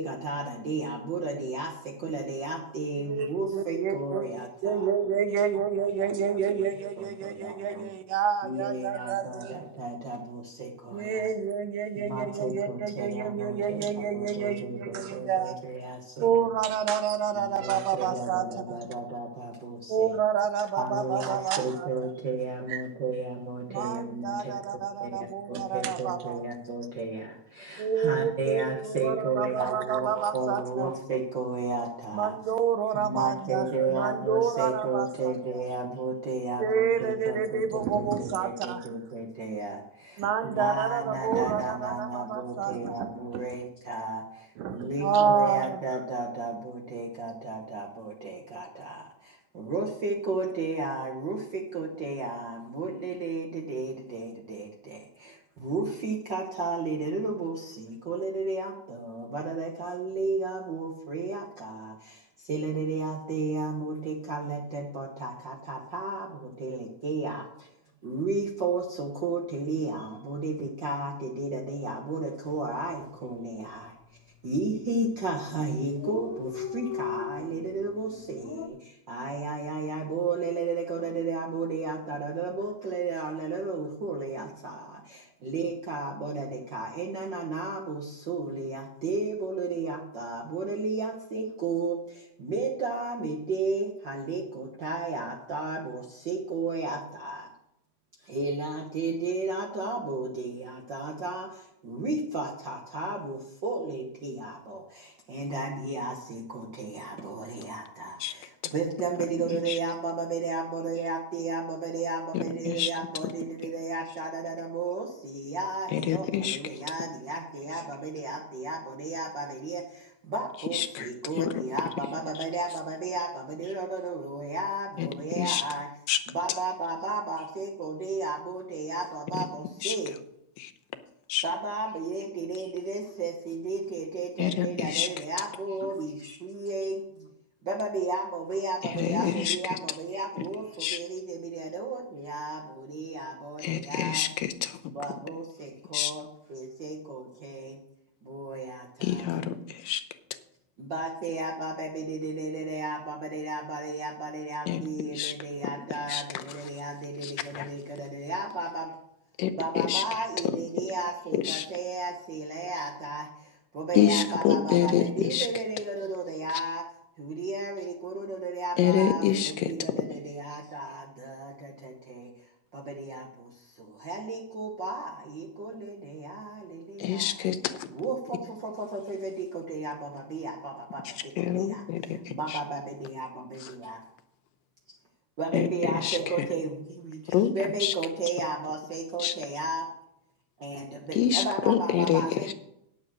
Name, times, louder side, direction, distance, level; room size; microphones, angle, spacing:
voice 1, 0.0-4.9 6.0-6.1 6.5-6.6 7.0-7.9 8.4-11.2 11.9-16.3 17.3-20.1 20.8-24.5 25.0-25.1 25.5-32.4 32.9-67.7 68.0-73.9 74.4-97.5 98.2-125.9 126.3-130.2 131.4-137.3 137.6-144.3 144.9-147.8 148.2-149.3 150.8-158.9 159.6-166.8 167.2-172.3 172.7-177.5 177.9-184.0 184.9-185.0 185.4-189.9 190.6-192.5, right 3 dB, 60° right, 1.1 m, -33 dB
voice 2, 3.0-9.6 10.9-15.6 16.2-18.8 19.9-21.9 22.7-22.8 23.7-26.4 27.8-30.9 32.1-35.3 36.6-38.9 40.2-43.4 44.6-45.8, right 8 dB, 85° right, 2.5 m, -29 dB
Dog, 72.5-72.7 73.0-73.1 73.3-74.0 74.7-74.9 75.2-75.3 75.5-75.6 75.7-78.7, left 8 dB, 65° left, 2.0 m, -37 dB
voice 3, 112.3-112.9 115.9-116.6 120.7-121.1 121.4-121.5 125.0-125.1 125.4-125.6 126.1-126.2 129.3-129.4 129.8-130.0 130.6-130.7 131.3-131.4 134.4-135.1 138.9-139.6 140.8-141.0 143.6-144.8 145.9-146.1 149.0-150.0 154.7-154.8 155.2-155.3 156.1-156.6 157.2-157.7 159.4-160.0 161.4-161.7 163.9-165.5 168.8-169.7 177.0-177.9 181.4-182.6 183.6-183.7 185.5-186.5 187.3-187.5 187.8-187.9 189.2-189.3 191.1-192.5, left 11 dB, 90° left, 2.5 m, -27 dB
9.8 x 7.4 x 6.2 m
omnidirectional pair, 3.9 m